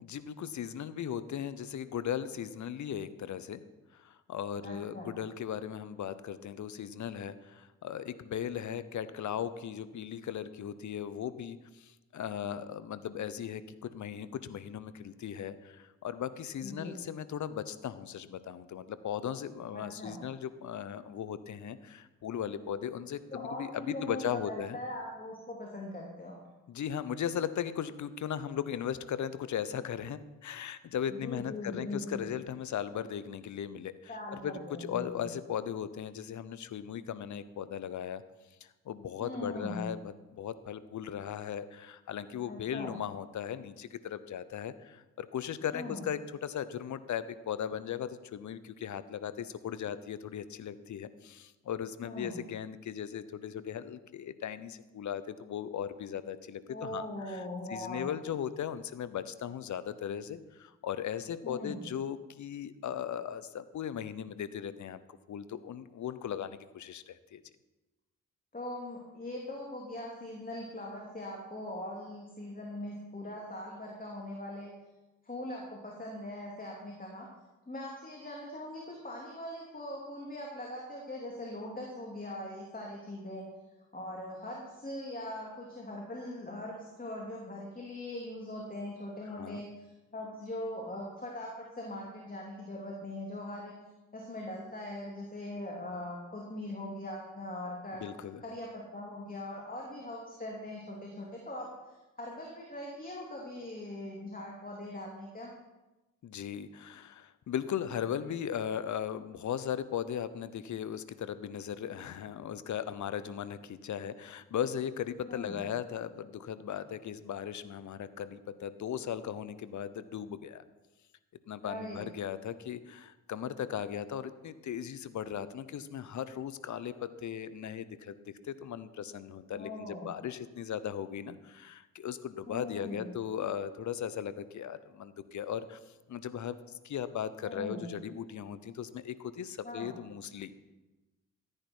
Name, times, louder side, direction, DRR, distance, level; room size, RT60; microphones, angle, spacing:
voice 1, 0.0-3.6 3.9-24.8 26.7-38.2 38.6-65.0 65.3-67.4 89.4-89.6 98.0-98.4 106.2-120.6 121.5-140.5, left 9 dB, 50° left, 14 dB, 0.9 m, -37 dB
voice 2, 4.6-5.1 16.6-17.0 19.7-20.2 23.3-26.5 31.1-32.2 34.1-35.3 39.2-39.9 42.4-43.0 45.7-46.0 52.0-52.4 56.7-58.1 61.4-61.8 68.5-74.7 75.2-77.3 77.7-83.4 83.9-93.7 94.1-98.0 98.4-101.7 102.2-105.5 115.3-115.6 121.6-122.0 129.5-130.1 132.5-133.2 137.4-137.9 139.6-140.0, left 1 dB, 20° left, -2 dB, 2.8 m, -41 dB
14.0 x 9.0 x 4.6 m, 1.1 s
hypercardioid pair, 40°, 39 cm